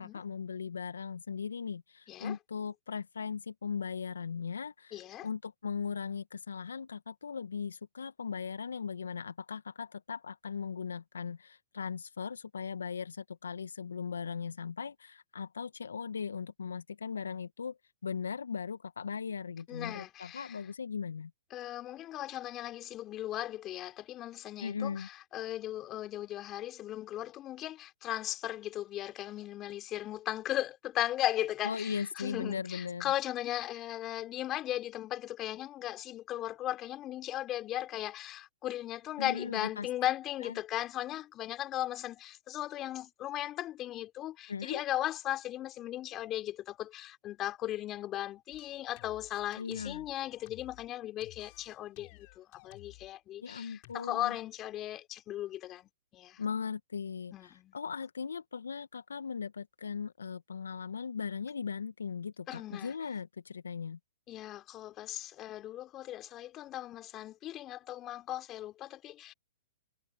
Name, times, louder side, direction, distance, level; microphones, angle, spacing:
voice 1, 0.0-21.3 24.6-25.1 31.6-33.1 39.2-39.9 40.4-40.6 44.5-44.8 49.6-50.1 53.4-54.4 56.4-64.0, left 6 dB, 75° left, 1.7 m, -38 dB
voice 2, 4.9-5.3 19.7-20.6 21.5-56.4 57.3-57.7 62.5-62.9 64.3-69.3, left 13 dB, 25° left, 4.4 m, -37 dB
sound 1, 48.5-50.9 51.2-53.1 53.8-53.9, left 28 dB, 40° left, 5.4 m, -55 dB
figure-of-eight pair, 115°, 0 cm